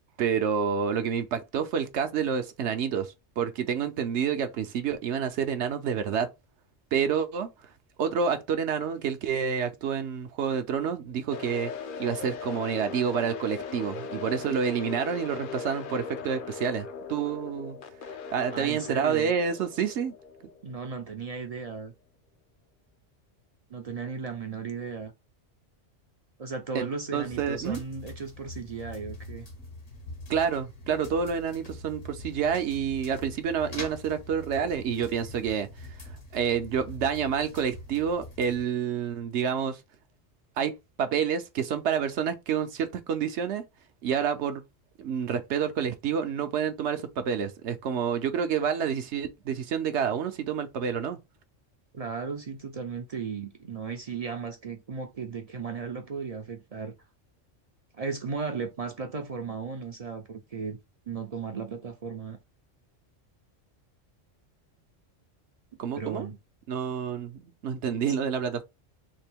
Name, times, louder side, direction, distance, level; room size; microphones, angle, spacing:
voice 1, 0.2-6.3 6.9-7.5 8.0-11.7 12.0-17.8 18.3-20.1 26.7-27.8 30.3-35.9 36.3-39.8 40.6-40.7 41.0-43.6 44.0-44.6 45.0-51.2 65.8-66.3 66.7-68.6, right 7 dB, 70° right, 0.9 m, -28 dB
sound 1, 11.3-21.4, left 5 dB, 60° left, 0.6 m, -39 dB
voice 2, 18.5-19.3 20.6-21.9 23.7-25.1 26.4-29.5 51.9-56.9 57.9-60.8 61.1-62.4 65.9-66.4, right 5 dB, 50° right, 0.4 m, -35 dB
sound 2, 27.2-38.6, left 2 dB, 75° left, 1.8 m, -44 dB
3.7 x 2.5 x 3.4 m
omnidirectional pair, 1.3 m